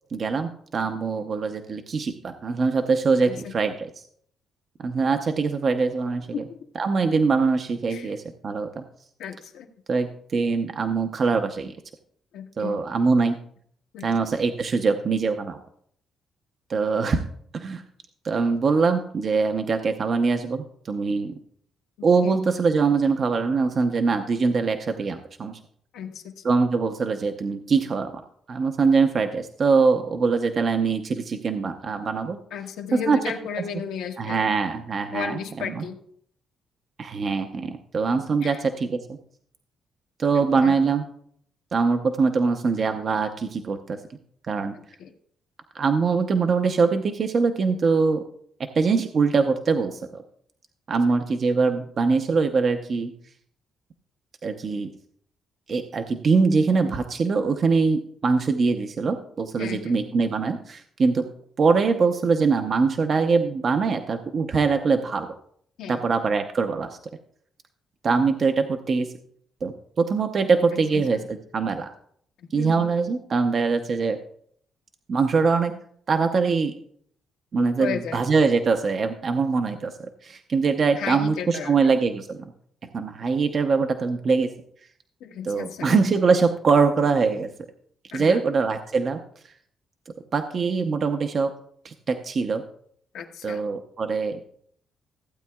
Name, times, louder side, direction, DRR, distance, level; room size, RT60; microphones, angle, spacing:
voice 1, 0.1-3.9 4.8-6.4 6.8-8.8 9.9-11.7 12.6-13.4 14.0-15.6 16.7-17.2 17.5-17.8 18.2-21.3 22.0-25.6 26.4-28.2 28.5-32.4 33.1-33.2 34.2-35.4 35.8-35.9 37.0-39.0 40.2-41.0 41.7-44.0 44.5-44.7 45.7-48.2 48.7-50.2 50.9-53.1 54.4-54.9 55.7-61.2 61.6-65.3 65.9-66.9 68.0-69.1 69.6-71.9 72.5-74.2 75.1-75.7 76.1-76.7 77.5-82.4 82.9-84.5 85.4-87.5 88.1-89.2 90.3-91.5 91.8-92.6 93.4-94.5, right 4 dB, 50° right, 7 dB, 0.7 m, -23 dB
voice 2, 3.2-3.5 6.3-6.6 7.9-8.2 9.2-9.7 12.3-12.8 13.9-14.1 22.2-22.4 25.9-26.5 32.5-34.4 35.1-36.0 38.4-38.6 40.3-40.7 44.7-45.1 51.1-51.2 59.6-60.0 65.8-66.0 70.7-71.0 72.4-72.9 77.6-78.2 81.0-81.9 85.2-86.0 88.1-88.4 93.1-93.6, left 7 dB, 85° left, 2 dB, 1.2 m, -34 dB
15.5 x 8.4 x 2.3 m, 0.63 s
cardioid pair, 90°, 0 cm